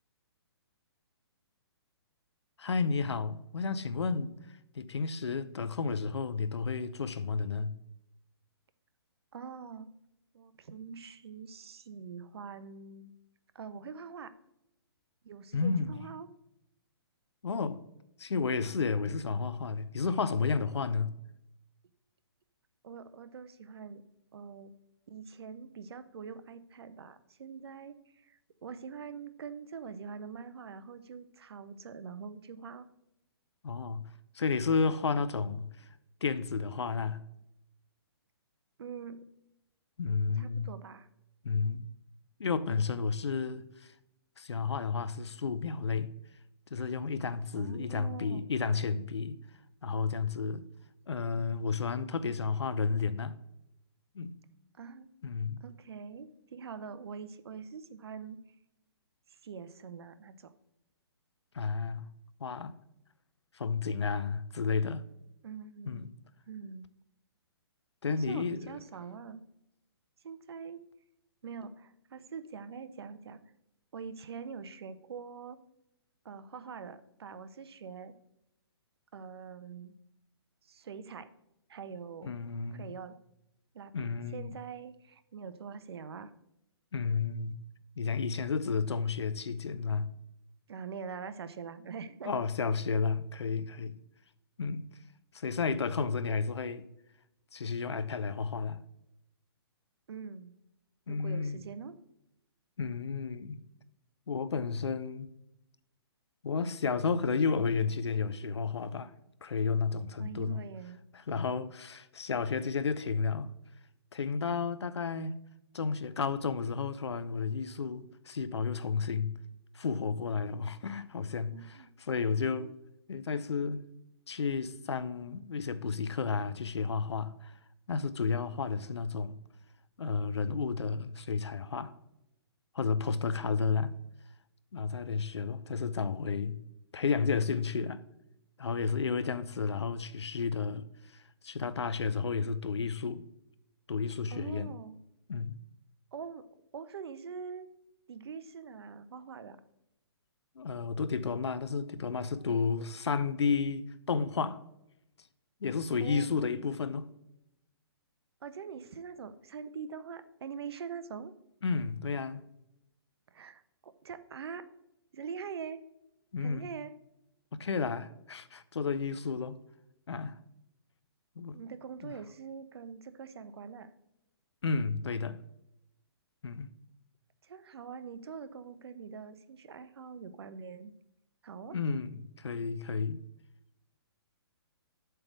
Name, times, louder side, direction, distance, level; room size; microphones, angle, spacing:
voice 1, 2.6-4.4 4.7-7.8 15.5-16.0 17.4-17.8 18.2-21.1 33.6-34.1 34.3-35.7 36.2-37.2 40.0-40.7 41.4-41.9 42.4-43.9 44.4-46.1 46.7-49.4 49.8-50.6 51.1-53.3 54.1-54.4 55.2-55.6 61.5-62.1 62.4-62.7 63.6-65.0 65.8-66.1 68.0-68.7 82.2-82.9 83.9-84.5 86.9-87.6 88.0-90.1 92.2-94.0 94.6-94.9 95.3-96.9 97.5-98.8 101.1-101.6 102.8-103.6 104.3-105.3 106.4-109.1 109.4-110.6 111.1-113.5 114.1-115.4 115.7-119.4 119.7-121.8 122.1-122.7 123.1-123.8 124.3-127.5 127.9-129.4 130.0-131.9 132.7-133.9 134.7-136.6 136.9-138.0 138.6-140.9 141.1-143.3 143.9-144.7 145.3-145.6 150.6-154.6 155.6-157.1 161.6-162.4 166.3-166.7 167.5-169.6 170.1-170.3 171.4-171.6 172.0-172.1 174.6-175.4 176.4-176.7 181.7-183.2, left 5 dB, 85° left, 0.5 m, -32 dB
voice 2, 9.3-9.9 10.3-13.1 13.5-14.3 15.2-16.3 22.8-24.0 24.3-24.7 25.1-32.9 38.8-39.3 40.4-41.1 47.5-48.5 54.7-55.1 55.6-58.4 59.3-60.5 65.4-66.1 66.5-66.9 68.1-69.4 70.2-70.8 71.4-73.4 73.9-75.6 76.2-78.1 79.1-80.0 80.6-81.3 81.7-82.3 82.7-83.2 83.7-86.3 90.7-92.4 100.1-100.6 101.1-102.0 110.2-111.0 121.5-121.9 122.6-122.7 144.3-145.0 146.1-146.5 146.7-147.7 148.1-149.6 156.0-156.3 158.4-161.3 163.3-164.6 165.1-165.8 166.4-166.9 171.5-173.9 177.4-180.9 181.4-181.8, right 6 dB, 70° right, 0.6 m, -44 dB
7.6 x 3.4 x 6.0 m
hypercardioid pair, 140°, 14 cm